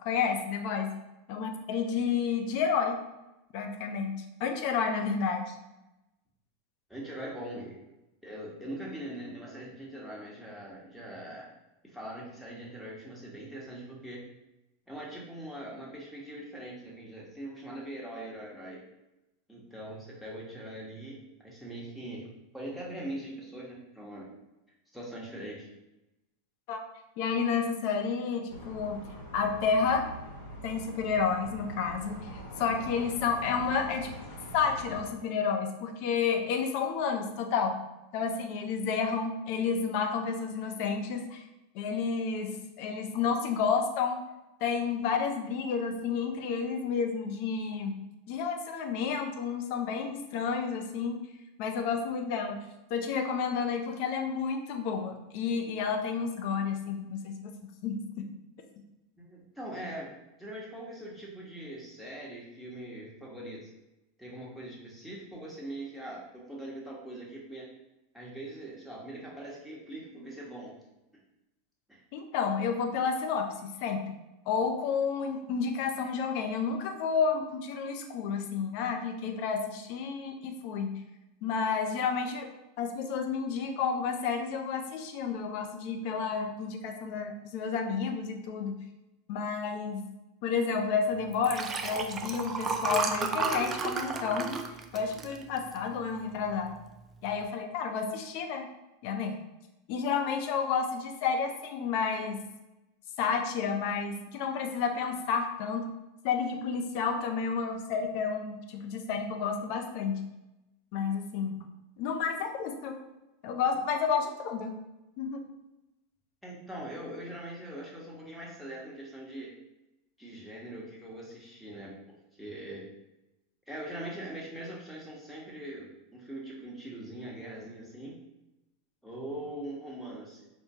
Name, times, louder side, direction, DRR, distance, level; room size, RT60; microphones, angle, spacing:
voice 1, 0.0-0.9 1.3-3.0 3.5-5.6 26.7-26.8 27.2-29.0 29.3-30.0 30.6-32.3 32.6-34.1 34.5-37.8 38.1-41.4 41.7-44.2 44.6-48.0 48.3-51.2 51.6-52.6 52.9-57.5 57.8-58.3 72.1-74.1 74.5-80.9 81.4-82.5 82.8-88.8 89.3-90.0 90.4-94.6 94.9-96.7 97.2-98.7 99.0-99.4 99.9-102.4 103.2-105.9 106.2-110.2 110.9-111.5 112.0-112.9 113.4-114.8 115.2-115.4, left 5 dB, 55° left, 4 dB, 0.5 m, -30 dB
voice 2, 6.9-7.8 8.2-11.5 11.8-14.2 14.9-18.8 19.5-22.3 22.5-24.3 24.9-25.7 59.2-60.1 60.4-63.7 64.2-67.7 68.1-70.7 71.9-72.0 116.4-119.5 120.2-122.0 122.4-122.8 123.7-128.2 129.0-130.5, right 1 dB, ahead, -5 dB, 1.1 m, -42 dB
sound 1, 28.5-35.1, right 1 dB, 80° left, 0.9 m, -44 dB
Liquid, 91.3-96.0 96.5-96.7 97.0-97.1, right 4 dB, 30° right, 0.4 m, -32 dB
4.3 x 2.1 x 2.8 m, 0.96 s
hypercardioid pair, 90°, 0 cm